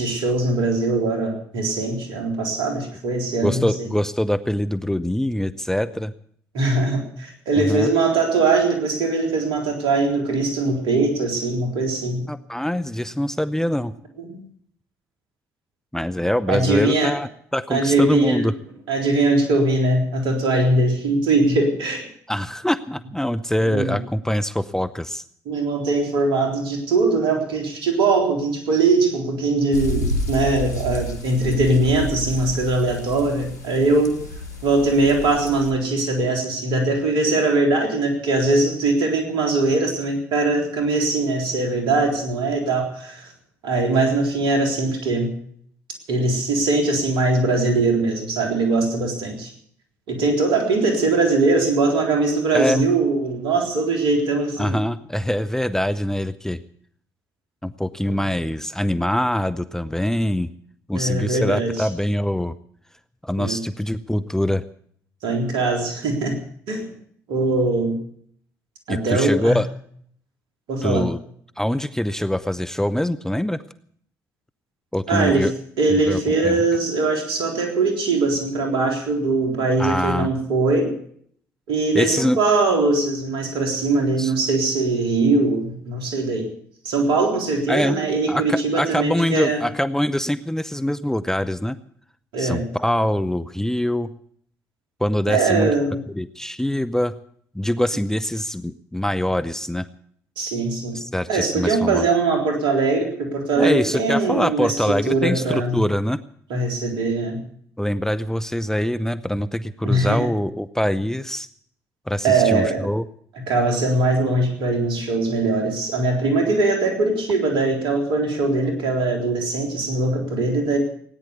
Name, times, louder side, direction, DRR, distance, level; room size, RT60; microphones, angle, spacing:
voice 1, 0.0-3.9 6.5-12.2 14.2-14.4 16.5-17.1 17.7-18.5 18.9-22.1 23.7-24.0 25.5-34.2 34.6-43.3 43.6-45.3 46.1-49.5 50.1-54.8 58.1-58.2 60.9-61.9 63.4-63.6 65.2-66.4 66.7-66.9 67.3-68.0 68.9-69.6 70.7-71.1 75.1-75.5 75.8-81.0 81.7-86.5 86.8-89.6 92.3-92.7 95.3-96.0 100.4-101.0 101.3-105.8 106.5-107.4 109.8-110.3 112.2-112.9 113.4-120.8, right 3 dB, 70° right, 3 dB, 3.7 m, -21 dB
voice 2, 3.4-6.1 7.5-7.9 12.3-13.9 15.9-18.5 22.3-25.2 52.5-52.9 54.6-56.6 57.6-60.5 60.9-62.5 63.2-64.6 68.9-69.7 70.8-71.2 71.6-73.6 74.9-75.5 75.9-76.6 79.8-80.3 81.9-82.4 84.2-84.3 87.7-88.0 88.3-91.8 92.4-94.1 95.0-95.7 96.1-97.2 97.5-99.9 100.9-102.1 103.6-106.2 107.8-111.5 112.1-113.0, left 1 dB, 5° left, 12 dB, 0.8 m, -24 dB
sound 1, 29.7-35.7, left 1 dB, 90° left, 1.7 m, -30 dB
18.0 x 9.9 x 8.2 m, 0.63 s
hypercardioid pair, 50°, 9 cm